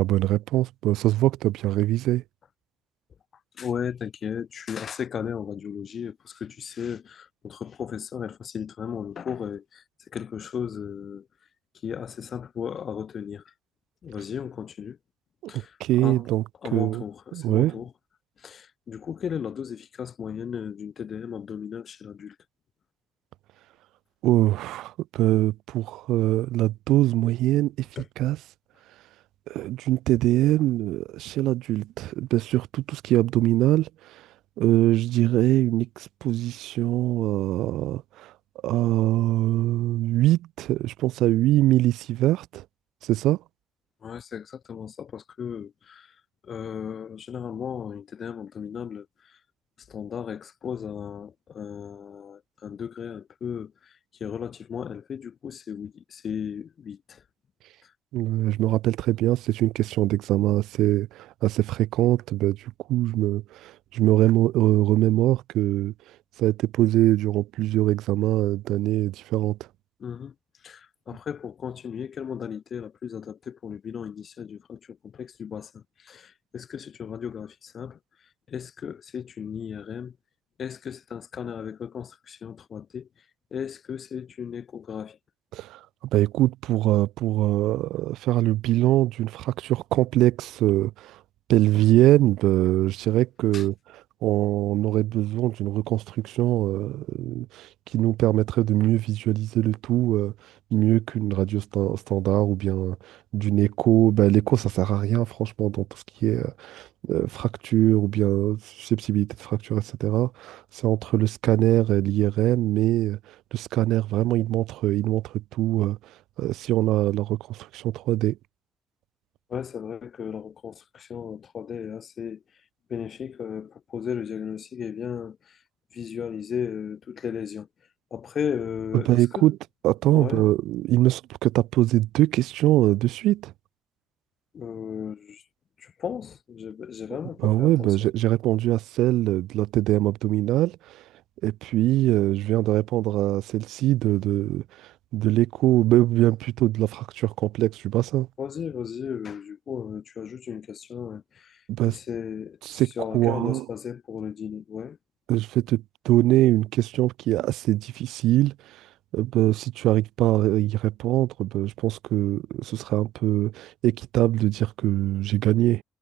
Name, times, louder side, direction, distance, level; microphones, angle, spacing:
voice 1, 0.0-2.2 15.4-15.5 15.8-16.4 16.7-17.0 17.3-17.8 24.2-27.9 28.2-28.4 29.5-34.2 34.6-38.3 38.6-42.6 43.0-43.4 58.1-65.9 66.4-69.6 85.5-85.8 86.1-91.2 91.5-100.3 100.7-113.2 113.5-116.0 116.4-118.4 128.9-129.6 129.8-133.5 137.4-141.0 141.4-144.6 145.1-148.3 151.7-152.0 152.6-153.6 155.3-158.5 159.1-165.8, right 15 dB, 90° right, 1.7 m, -23 dB
voice 2, 3.6-9.8 10.1-11.2 11.8-13.4 14.0-15.0 15.5-16.2 16.6-17.9 18.4-22.3 28.0-28.1 44.0-46.1 46.5-49.0 49.9-53.7 54.2-57.2 70.0-70.3 70.6-78.0 78.5-80.1 80.6-83.1 83.5-85.2 93.5-93.6 119.5-122.4 122.9-125.4 125.9-127.7 128.1-129.5 130.1-130.4 134.5-135.4 135.8-138.1 148.4-151.6 151.9-155.0, left 7 dB, 55° left, 1.6 m, -35 dB
cardioid pair, 90°, 0 cm